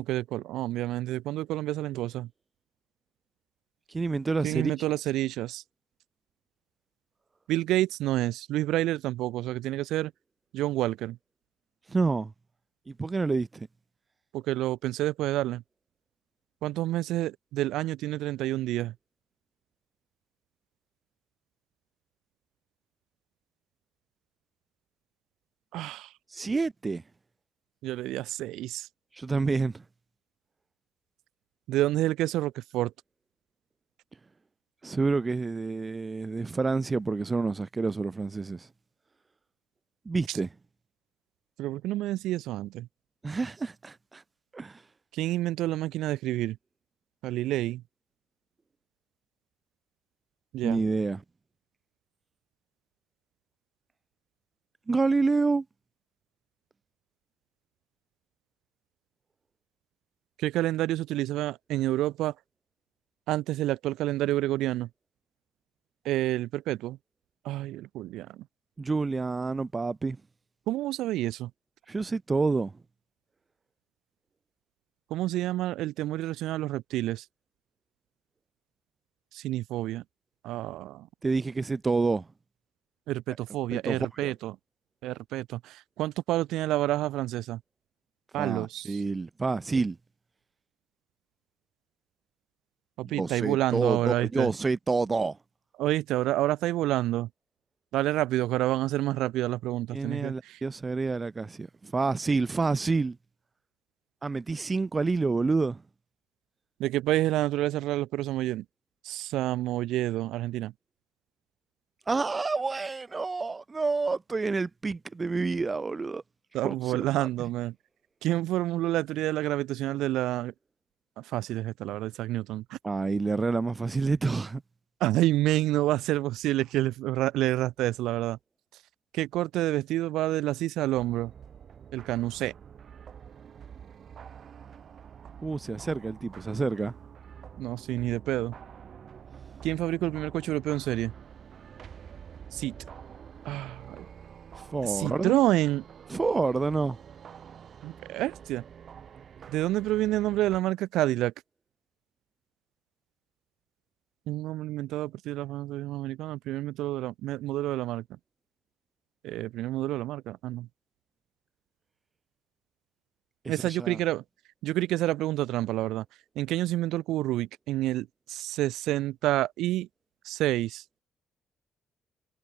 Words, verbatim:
Que de Col- obviamente, ¿de cuándo de Colombia salen cosas? ¿Quién inventó las ¿Quién inventó las cerillas? cerillas? Bill Gates no es, Luis Braille tampoco, o sea que tiene que ser John Walker, No. ¿Y por qué no le diste? porque lo pensé después de darle. ¿Cuántos meses del año tiene treinta y un días? Ah, Siete. yo le di a seis. Yo también. ¿De dónde es el queso Roquefort? Seguro que es de, de Francia porque son unos asquerosos los franceses. ¿Viste? ¿Pero por qué no me decís eso antes? ¿Quién inventó la máquina de escribir? Galilei. Ya. Ni idea. Galileo. ¿Qué calendario se utilizaba en Europa antes del actual calendario gregoriano? El perpetuo. Ay, el juliano. Juliano, papi. ¿Cómo vos sabéis eso? Yo sé todo. ¿Cómo se llama el temor irracional a los reptiles? Cinifobia. Ah, Te dije que sé todo. herpetofobia. Herpetofobia. Herpeto. Herpeto. ¿Cuántos palos tiene la baraja francesa? Palos. Fácil, fácil. Papi, Yo estáis sé volando todo, ahora, ¿viste? yo sé todo. Oíste, ahora, ahora estáis volando. Dale rápido, que ahora van a ser más rápidas las preguntas. ¿Quién Tenés era que... la diosa griega de la Casia? Fácil, fácil. Ah, metí cinco al hilo, boludo. ¿De qué país es la naturaleza rara de los perros samoyedos? Samoyedo, Argentina. ¡Ah, bueno! No, estoy en el pic de mi vida, boludo. Estás Yo sé. volando, man. ¿Quién formuló la teoría de la gravitacional de la... Fácil es esta, la verdad, Isaac Newton. Ay, le erré la más fácil de todas. Ay, men, no va a ser posible que le, erra- le erraste eso, la verdad. ¿Qué corte de vestido va de la sisa al hombro? El canucé. Uh, se acerca el tipo, se acerca. No, sí, ni de pedo. ¿Quién fabricó el primer coche europeo en serie? Cit. Ah, Ford. Citroën. Ford, ¿o no? Bestia. ¿De dónde proviene el nombre de la marca Cadillac? Un nombre inventado a partir de la famosa idioma americano, el primer método de la, me- modelo de la marca. Eh, primer modelo de la marca. Ah, no. Esa Esa yo creí que ya. era, yo creí que esa era pregunta trampa, la verdad. ¿En qué año se inventó el cubo Rubik? En el sesenta y seis.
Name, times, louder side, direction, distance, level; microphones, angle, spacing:
voice 1, 0.0-2.3 4.4-5.6 7.5-10.1 10.5-11.2 14.3-15.6 16.6-18.9 25.7-26.1 27.8-28.9 31.7-32.9 40.3-40.4 41.6-42.9 45.1-46.6 47.2-47.8 50.5-50.8 60.4-62.3 63.3-64.9 66.0-67.0 67.4-68.3 70.7-71.5 75.1-77.2 79.3-80.0 80.4-81.1 83.1-84.5 85.0-87.6 88.3-89.0 93.0-94.5 95.8-97.3 97.9-100.6 106.8-108.6 109.0-110.7 116.5-117.7 118.2-120.5 121.2-122.8 125.0-128.4 129.1-131.3 131.9-132.5 137.6-138.5 139.6-141.1 142.5-142.7 143.4-144.1 144.8-145.8 147.8-148.6 149.5-151.3 154.3-158.0 159.2-160.7 163.5-164.2 164.6-166.0 166.4-169.9 170.2-170.8, right 15 dB, 90° right, 0.5 m, -28 dB
voice 2, 3.9-4.7 11.9-12.3 12.9-13.7 26.3-27.0 29.2-29.8 34.8-38.7 40.1-40.5 43.2-44.2 44.5-44.8 50.6-51.2 54.9-55.6 68.8-70.2 71.9-72.7 81.2-82.3 83.7-84.3 88.3-90.0 93.0-95.4 99.9-103.2 104.2-105.8 112.1-116.2 116.6-117.3 122.8-124.6 135.4-136.9 144.7-145.3 146.1-147.0 163.4-164.0, right 4 dB, 30° right, 0.8 m, -28 dB
sound 1, 130.9-150.6, right 8 dB, 55° right, 5.5 m, -48 dB
cardioid pair, 85°, 0 cm